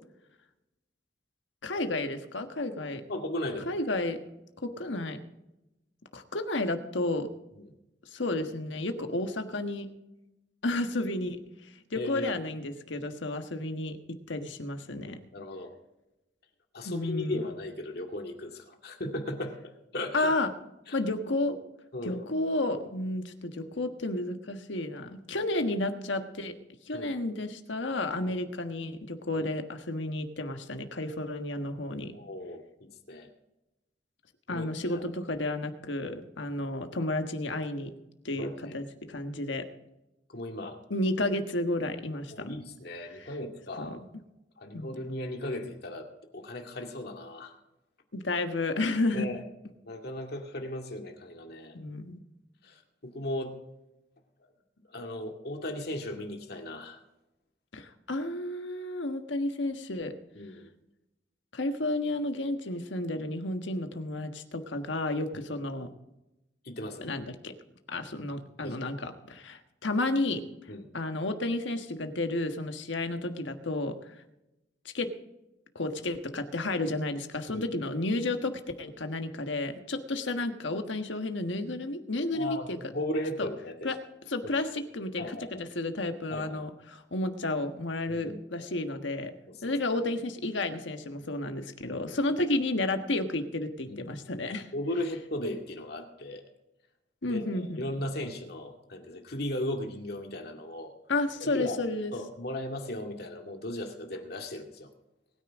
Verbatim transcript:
海外ですか？海外。まあ、国内でも。海外、国内。国内だと、そうですね。よく大阪に遊びに、旅行ではないんえですけど、そう遊びに行ったりしますね。ー、なるほど。う遊びにではん。ないけど旅行に行くんですか？ああ、まあ旅行、旅うん。行、うん、ちょっと旅行って難しいな。去年になっちゃって、去うん。年でしたらアメリカに旅行で遊びに行ってましたね。カリフォルニアの方に。おー、いいですね。もう、あの、仕事とかではなく、あの、友達に会いにというはいはい。形、感じで、僕も今、にかげつぐらいいましお、いいた。ですね。にかげつか。そう。カリフォルニアにかげついたらお金かかりそうだな。だいぶ ねえ。なかなかかかりますよね、金がね。うん。僕も、あの、大谷選手を見に行きたいな。ああ、大谷選手。うん。カリフォルニアの現地に住んでる日本人の友達とかがよくその、行ってます。なんだっけ、あ、その、あの、なんか、たまに、うん。あの、大谷選手が出るその試合の時だと、チケット、こうチケット買って入るじゃないですか。その時うん。の入場特典か何かで、ちょっとしたなんか大谷翔平のぬいぐるみぬいぐるみああ、っていうか、ボールヘッドちょっとみたいなやつですか？プラ、そう、プラスチックみたいにカチャカチャするタイプのあはいはい。の、おもちゃをもらえうん。るらしいので、それが大谷選手以外の選手もそうなんですけど、その時に狙ってよく行ってるって言ってましたね。ボブルヘッドデーっていうのがあって、うん、で、うん、うん。いろんな選手の、なんていうんですか、首が動く人形みたいなのを、あ、それそ僕ら、れです。そう、もらえますよみたいなのをもうドジャースが全部出してるんですよ。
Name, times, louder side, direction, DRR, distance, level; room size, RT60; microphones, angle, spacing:
voice 1, 1.6-3.0 3.7-4.2 4.6-5.2 6.1-7.3 8.1-9.9 10.6-11.4 11.9-14.0 14.3-15.2 16.8-17.4 20.1-20.5 20.9-21.6 22.0-26.5 26.9-32.1 34.5-37.9 38.2-39.6 40.9-42.3 43.1-43.3 43.8-44.0 44.7-44.9 48.1-49.3 51.7-52.2 57.7-60.2 61.5-65.9 67.0-67.5 67.9-70.4 70.9-73.9 74.9-75.1 75.7-78.5 78.8-82.8 83.4-83.5 83.8-83.9 84.3-89.3 89.6-94.7 97.2-97.8 101.1-102.1, left 2 dB, 80° left, 6 dB, 1.4 m, -31 dB
voice 2, 3.1-3.7 7.5-7.6 11.9-12.3 15.3-15.7 16.7-19.6 19.9-20.3 20.9-21.0 21.9-22.2 25.3-25.5 26.9-27.1 28.3-28.4 29.3-29.5 32.1-33.3 34.5-35.0 38.4-38.8 39.1-39.2 40.3-40.8 42.3-44.0 44.6-47.5 49.1-49.4 49.8-51.7 52.6-53.6 54.9-57.0 60.4-60.7 66.6-67.1 68.6-68.9 70.7-70.9 77.5-77.7 82.3-84.0 84.4-84.5 85.2-85.7 86.3-86.6 88.1-88.7 89.5-89.7 91.9-92.0 93.9-94.0 94.7-96.4 97.2-100.9 101.4-101.8 102.1-104.9, left 1 dB, 55° left, 3 dB, 2.2 m, -37 dB
22.0 x 9.8 x 3.7 m, 0.93 s
head